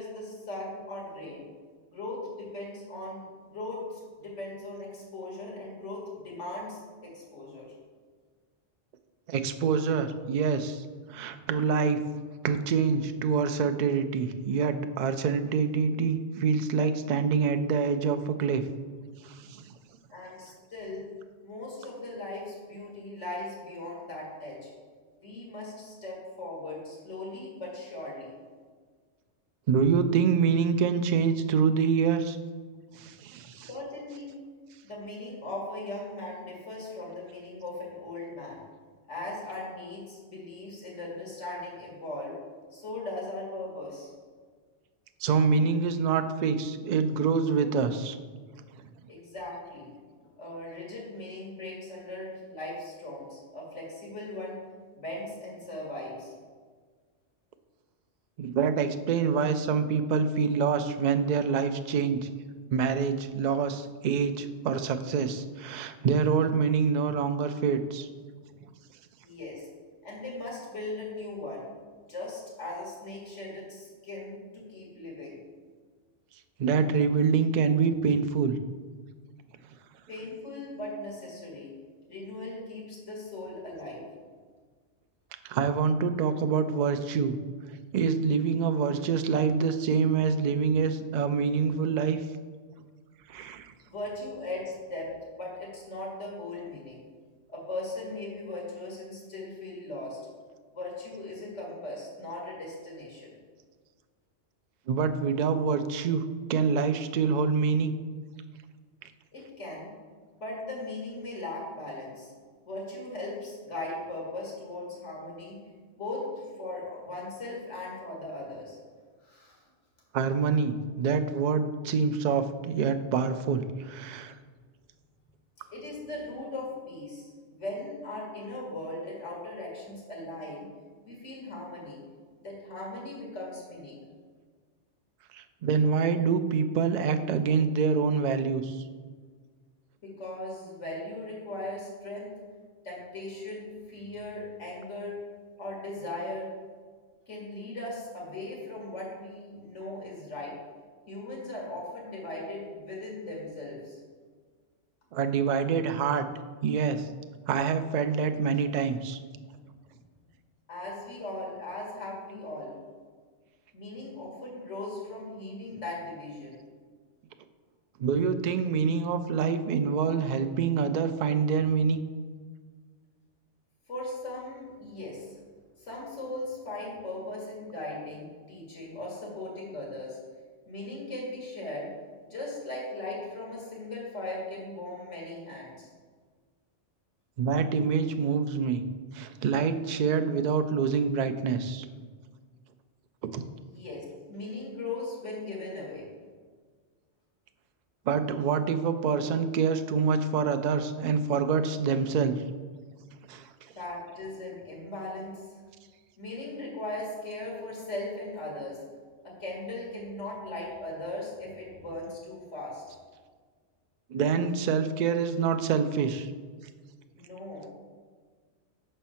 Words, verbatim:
the sun on rain. Growth depends on growth depends on exposure, and growth demands exposure. Exposure, yes, to life, to change, to uncertainty. Yet, uncertainty feels like standing at the edge of a cliff. And still, most of the life's beauty lies beyond that edge. We must step forward slowly but surely. Do you think meaning can change through the years? Certainly, the meaning of a young man differs from the meaning of an old man. As our needs, beliefs, and understanding evolve, so does our purpose. So, meaning is not fixed, it grows with us. Exactly. A rigid meaning breaks under life storms, a flexible one bends and survives. That explains why some people feel lost when their lives change marriage, loss, age, or success. Their old meaning no longer fits. Yes, and they must build a new one, just as a snake shed its skin to keep living. That rebuilding can be painful. Painful but necessary. Renewal keeps the soul alive. I want to talk about virtue. Is living a virtuous life the same as living as a meaningful life? Virtue adds depth, but it's not the whole meaning. A person may be virtuous and still feel lost. Virtue is a compass, not a destination. But without virtue, can life still hold meaning? It can, but the meaning may lack balance. Virtue helps guide purpose towards harmony, both for oneself and for the others. Harmony, that word seems soft yet powerful. It is the root of peace. When our inner world and outer actions align, we feel harmony. That harmony becomes meaning. Then why do people act against their own values? Because value requires strength, temptation, fear, anger, or desire can lead us away from what we know is right. Humans are often divided within themselves. A divided heart, yes, I have felt that many times. As we all, as have we all, meaning often grows from healing that division. Do you think meaning of life involves helping others find their meaning? For some, yes. Some souls find purpose in guiding, teaching, or supporting others. Meaning can be shared, just like light from a single fire can warm many hands. That image moves me. Light shared without losing brightness. Yes, meaning grows when given away. But what if a person cares too much for others and forgets themselves? That is an imbalance. Meaning requires care for self and others. A candle cannot light others if it burns too fast. Then self care is not selfish. No,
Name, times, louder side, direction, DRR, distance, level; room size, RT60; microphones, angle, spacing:
voice 1, 0.0-1.5 1.9-7.7 20.1-21.0 21.4-24.7 25.2-28.3 33.7-34.3 34.8-38.6 39.1-42.3 42.7-44.1 49.1-49.9 50.2-54.6 55.0-56.3 69.2-69.7 70.0-71.6 72.1-75.4 80.1-81.7 82.1-84.1 93.9-95.1 95.3-97.0 97.5-100.2 100.7-103.3 109.3-109.9 110.4-112.3 112.7-115.6 116.0-118.8 119.2-119.6 125.7-130.7 131.0-132.0 132.4-134.0 140.0-142.3 142.8-145.2 145.6-146.5 147.3-150.5 151.1-154.0 160.7-162.7 163.7-166.6 173.9-175.3 175.8-180.2 180.7-181.9 182.3-185.9 193.7-196.1 203.8-205.4 206.2-208.8 209.2-212.8 217.2-217.7, left 2 dB, 75° left, -3 dB, 2.2 m, -38 dB
voice 2, 9.3-10.8 11.1-12.0 12.4-18.6 19.2-19.6 29.7-32.4 32.9-33.7 45.2-48.2 58.4-62.3 62.7-68.1 76.6-78.6 85.4-87.4 87.9-92.2 93.3-93.7 104.9-107.9 120.1-124.3 135.3-138.8 155.1-156.2 156.6-157.1 157.5-159.2 168.0-172.0 187.4-188.8 189.1-191.9 193.2-193.4 198.1-202.4 203.3-203.5 214.1-216.3, right 6 dB, 65° right, 9 dB, 0.4 m, -26 dB
6.2 x 4.4 x 5.6 m, 1.5 s
omnidirectional pair, 1.2 m